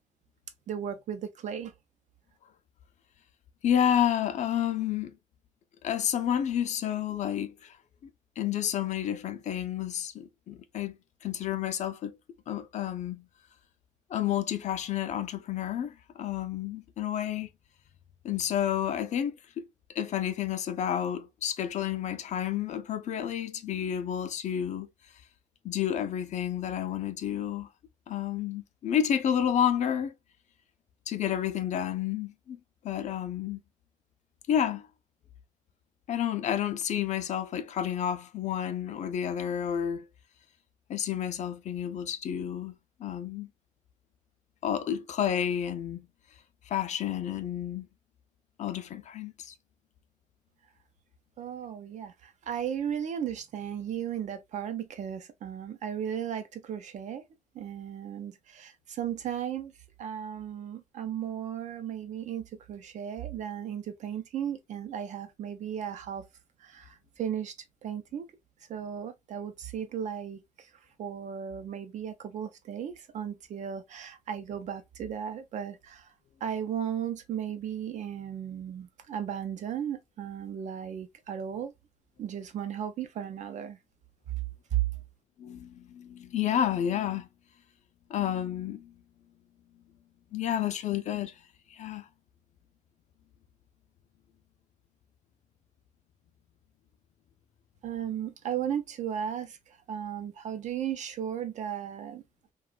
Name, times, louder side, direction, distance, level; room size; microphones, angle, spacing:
voice 1, 0.7-1.7 51.4-57.2 57.5-59.7 60.0-66.3 66.6-67.5 67.8-68.3 68.7-70.7 71.0-76.1 76.4-81.7 82.2-83.8 84.7-84.9 97.8-102.2, right 9 dB, 60° right, 0.6 m, -35 dB
voice 2, 3.6-5.1 5.8-7.8 8.4-12.2 12.5-13.2 14.1-17.5 18.2-19.7 19.9-24.9 25.6-27.7 28.1-30.1 31.1-32.6 32.8-33.6 34.5-34.9 36.1-40.1 40.9-42.7 43.0-43.5 44.6-46.0 46.7-47.9 48.6-49.5 85.4-87.3 88.1-88.9 90.3-91.3 91.7-92.1, left 9 dB, 60° left, 0.5 m, -30 dB
2.9 x 2.3 x 2.2 m
cardioid pair, 130°, 14 cm